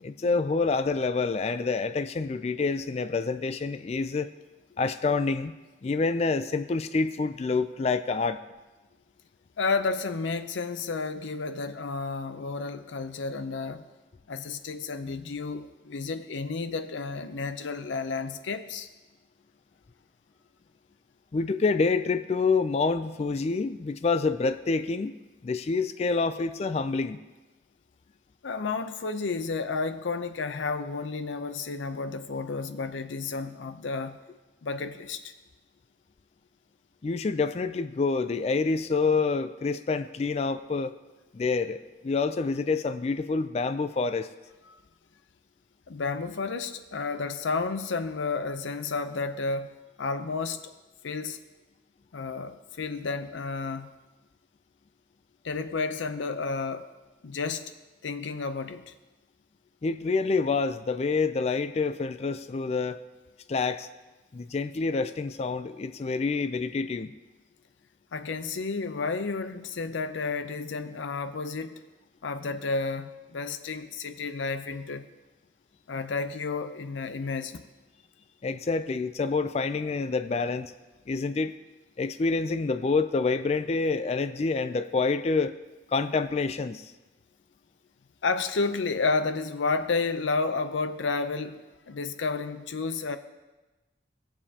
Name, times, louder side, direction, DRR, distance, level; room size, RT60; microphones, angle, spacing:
voice 1, 0.0-4.3 4.8-5.5 5.8-8.4 21.3-25.2 25.4-27.2 37.0-40.9 41.3-44.3 59.8-63.0 63.5-63.9 64.3-67.1 78.4-80.7 81.1-81.6 82.0-85.5 85.9-86.9, left 4 dB, 35° left, 11 dB, 0.3 m, -27 dB
voice 2, 9.6-13.9 14.3-18.9 28.4-34.2 34.6-35.3 44.7-44.8 45.9-49.7 50.0-50.7 51.0-51.4 52.1-53.9 55.4-56.9 57.2-57.7 58.0-58.9 68.1-71.8 72.2-75.1 75.9-77.6 88.2-93.2, left 4 dB, 85° left, 10 dB, 0.6 m, -31 dB
17.0 x 7.0 x 2.8 m, 1.2 s
head